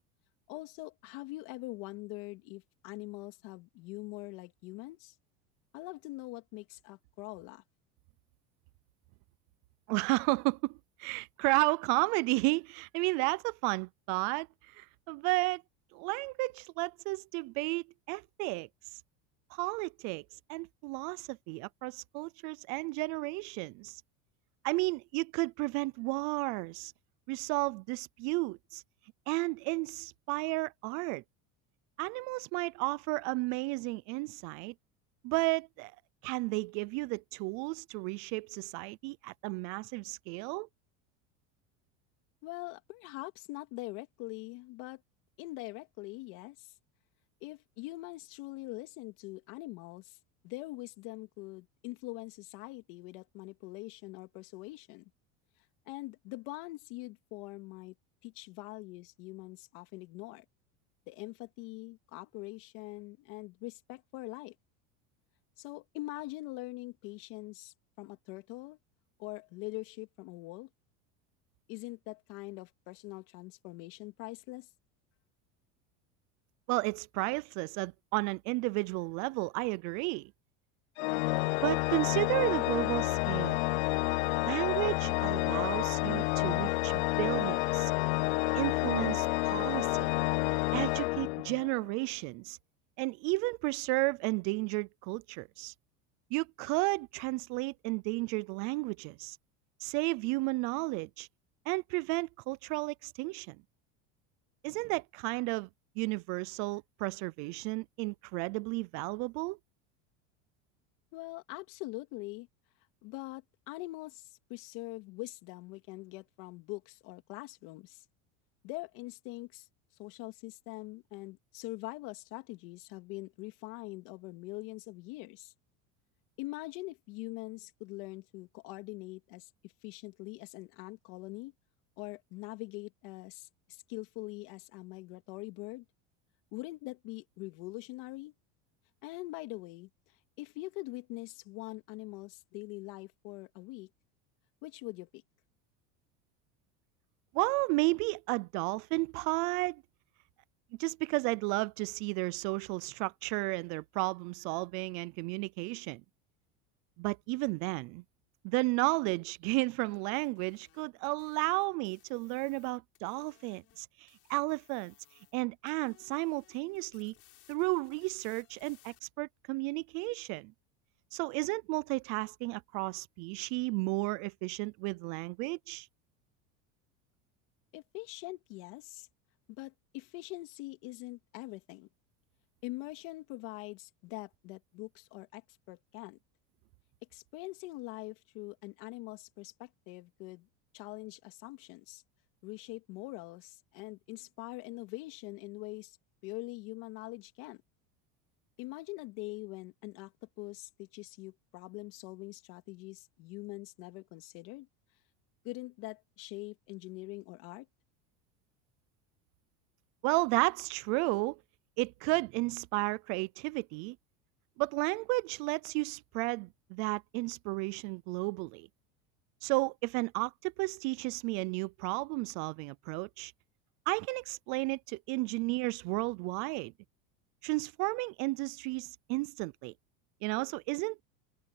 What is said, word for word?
Also, have you ever wondered if animals have humor like humans? I love to know what makes a crow laugh. Wow. Crow comedy. I mean, that's a fun thought. But language lets us debate ethics, politics, and philosophy across cultures and generations. I mean, you could prevent wars, resolve disputes, and inspire art. Animals might offer amazing insight, but uh, can they give you the tools to reshape society at a massive scale? Well, perhaps not directly, but indirectly, yes. If humans truly listen to animals, their wisdom could influence society without manipulation or persuasion. And the bonds you'd form might teach values humans often ignore: the empathy, cooperation, and respect for life. So imagine learning patience from a turtle or leadership from a wolf. Isn't that kind of personal transformation priceless? Well, it's priceless at- on an individual level, I agree. But consider the global scale. Language allows you to reach billions, influence policy, educate generations, and even preserve endangered cultures. You could translate endangered languages, save human knowledge, and prevent cultural extinction. Isn't that kind of universal preservation incredibly valuable? Well, absolutely. But animals preserve wisdom we can get from books or classrooms. Their instincts, social system, and survival strategies have been refined over millions of years. Imagine if humans could learn to coordinate as efficiently as an ant colony or navigate as skillfully as a migratory bird. Wouldn't that be revolutionary? And by the way, if you could witness one animal's daily life for a week, which would you pick? Well, maybe a dolphin pod, just because I'd love to see their social structure and their problem solving and communication. But even then, the knowledge gained from language could allow me to learn about dolphins, elephants, and ants simultaneously through research and expert communication. So, isn't multitasking across species more efficient with language? Efficient, yes, but efficiency isn't everything. Immersion provides depth that books or expert can't. Experiencing life through an animal's perspective could challenge assumptions, reshape morals, and inspire innovation in ways purely human knowledge can't. Imagine a day when an octopus teaches you problem solving strategies humans never considered. Couldn't that shape engineering or art? Well, that's true. It could inspire creativity, but language lets you spread that inspiration globally. So, if an octopus teaches me a new problem solving approach, I can explain it to engineers worldwide, transforming industries instantly. You know, so isn't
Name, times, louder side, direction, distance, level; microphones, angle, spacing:
voice 1, 0.5-5.1 5.7-7.6 42.4-45.0 45.4-46.7 47.4-50.2 50.4-55.1 55.9-57.9 58.2-60.4 61.1-64.5 65.6-68.8 69.2-70.7 71.7-74.7 111.1-112.5 113.0-118.0 118.6-119.7 120.0-125.5 126.4-129.5 129.8-131.5 132.0-135.8 136.5-138.3 139.0-139.9 140.4-143.9 144.6-145.2 177.7-179.1 179.6-181.9 182.6-185.4 185.7-186.2 187.1-190.5 190.7-192.0 192.4-196.0 196.2-197.6 198.6-200.1 200.4-204.7 205.4-207.7, left 22 dB, 55° left, 3.1 m, -43 dB
voice 2, 9.9-15.6 15.9-18.7 19.5-20.2 20.5-24.0 24.6-26.9 27.3-28.8 29.3-31.2 32.0-34.7 35.2-35.9 36.2-40.7 76.7-80.3 81.6-83.6 84.4-87.9 88.5-90.1 90.7-92.6 93.0-95.7 96.3-99.4 99.8-101.3 101.7-103.6 104.6-105.7 106.0-109.6 147.3-149.8 150.8-156.0 157.0-158.0 158.4-164.9 165.3-167.1 167.5-170.5 171.1-175.9 210.0-211.4 211.8-214.0 214.6-218.7 219.4-223.3 223.9-226.7 227.4-229.7 230.2-231.0, right 25 dB, 50° right, 0.5 m, -33 dB
Organ, 81.0-91.8, left 26 dB, 75° left, 0.5 m, -30 dB
sound 1, 159.9-163.8 164.1-165.4 165.7-169.0, left 13 dB, 40° left, 5.3 m, -64 dB
cardioid pair, 160°, 37 cm